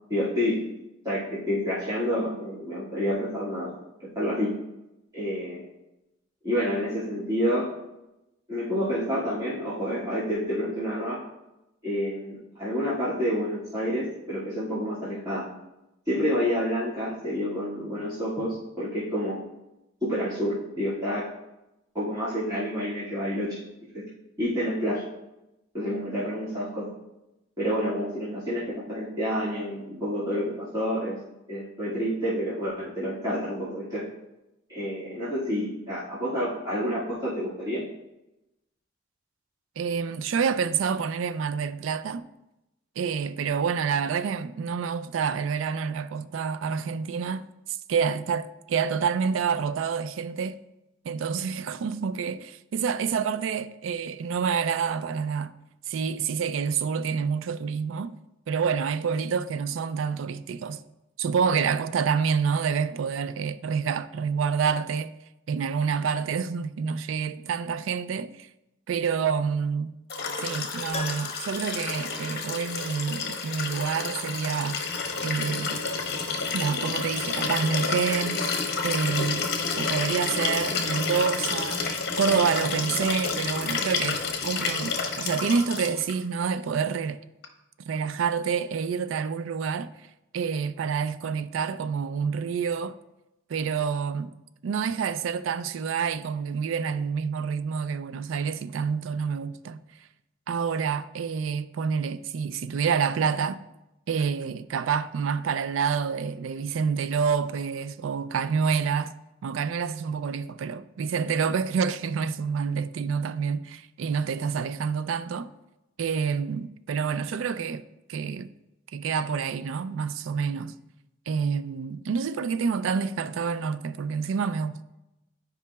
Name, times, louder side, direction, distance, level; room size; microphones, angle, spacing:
voice 1, 0.1-0.6 1.0-3.7 4.0-4.5 5.1-5.7 6.4-7.7 8.5-11.2 11.8-15.5 16.1-19.4 20.0-21.3 21.9-23.6 23.9-24.0 24.4-25.1 25.7-26.9 27.6-31.2 31.5-34.1 34.7-37.8, equal, 20° right, 1.9 m, -29 dB
voice 2, 39.8-42.3 43.0-50.6 51.1-55.5 55.9-58.2 58.5-60.8 61.2-65.1 65.5-68.5 68.9-69.9 70.4-74.9 75.2-75.8 76.5-78.4 78.8-79.5 79.8-81.8 82.2-87.2 87.9-89.9 90.3-93.0 93.5-94.3 94.6-99.8 100.5-103.6 104.1-109.1 109.4-115.5 116.0-117.8 118.1-118.5 118.9-120.7 121.3-124.8, right 6 dB, 85° right, 0.4 m, -28 dB
Liquid, 70.1-86.1 87.4-87.5, left 4 dB, 55° left, 0.9 m, -30 dB
Keyboard (musical), 70.9-73.0 73.2-73.3 76.0-76.1 76.4-76.5, left 4 dB, 35° left, 0.5 m, -41 dB
11.0 x 4.9 x 2.3 m
head